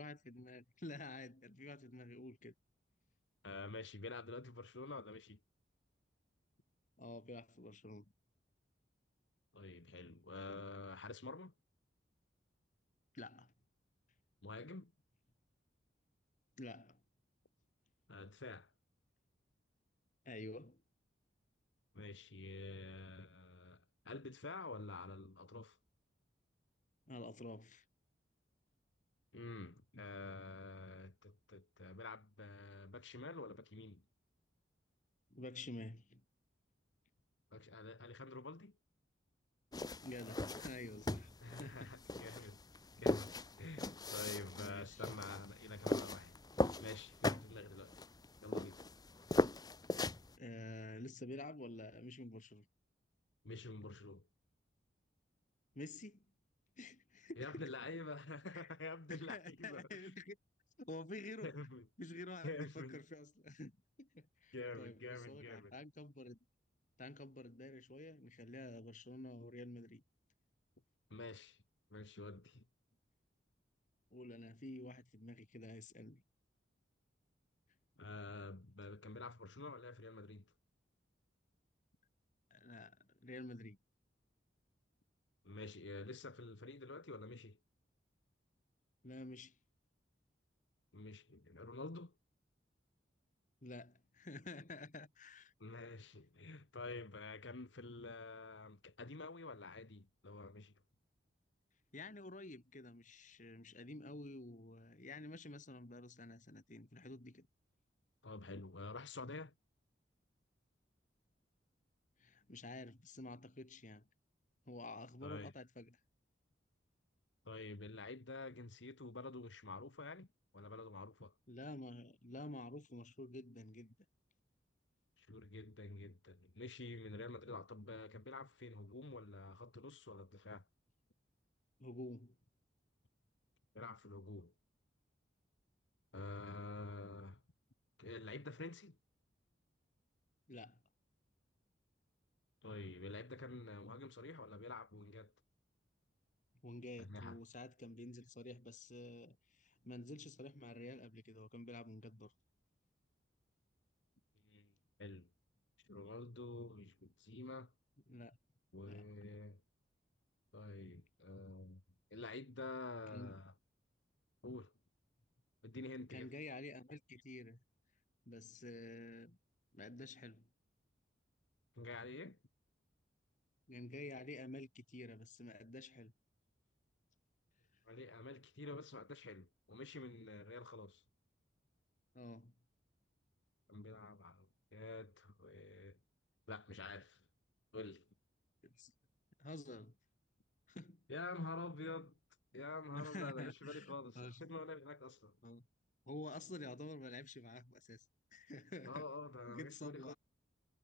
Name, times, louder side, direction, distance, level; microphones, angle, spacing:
voice 1, 0.0-2.5 7.0-8.1 13.1-13.5 16.6-17.0 20.3-20.8 27.1-27.8 35.3-36.2 40.0-42.0 42.3-42.5 44.5-45.1 50.4-52.7 55.7-56.2 56.8-57.6 58.5-58.7 59.1-60.4 60.8-61.5 62.0-66.4 67.0-70.0 74.1-76.2 82.5-83.8 89.0-89.6 93.6-95.5 101.9-107.5 112.2-114.1 114.7-116.0 121.5-124.0 131.8-132.4 140.5-140.8 146.6-152.3 158.1-158.4 158.9-159.1 163.1-163.3 166.1-167.6 168.3-169.4 169.7-170.5 173.7-176.1 182.1-182.5 188.6-188.9 189.4-190.0 190.7-191.0 192.9-194.4 195.4-195.7 196.1-198.0 198.3-199.1 199.5-200.2, left 2 dB, 45° left, 2.0 m, -51 dB
voice 2, 3.4-5.4 9.5-11.5 14.4-14.9 18.1-18.7 21.9-25.8 29.3-34.0 37.5-38.8 41.4-42.6 43.0-46.3 46.8-47.9 48.4-48.8 53.4-54.3 57.4-60.1 61.4-61.9 62.4-63.0 64.5-65.8 71.1-71.6 71.9-72.6 78.0-80.5 85.4-87.6 90.9-92.1 95.6-100.7 108.2-109.5 115.2-115.5 117.4-120.3 120.5-121.3 125.2-130.6 133.7-134.5 136.1-137.4 138.0-139.0 142.6-145.3 147.0-147.4 154.5-154.7 155.0-155.3 155.9-157.7 158.7-159.6 160.5-161.8 162.1-163.5 164.4-164.7 165.6-166.3 171.8-172.4 177.8-181.0 183.7-186.0 186.5-187.2 187.7-188.0 191.1-192.1 192.5-195.3 198.9-200.1, left 3 dB, 85° left, 1.5 m, -49 dB
sound 1, 39.7-50.3, left 2 dB, 20° left, 0.8 m, -39 dB
head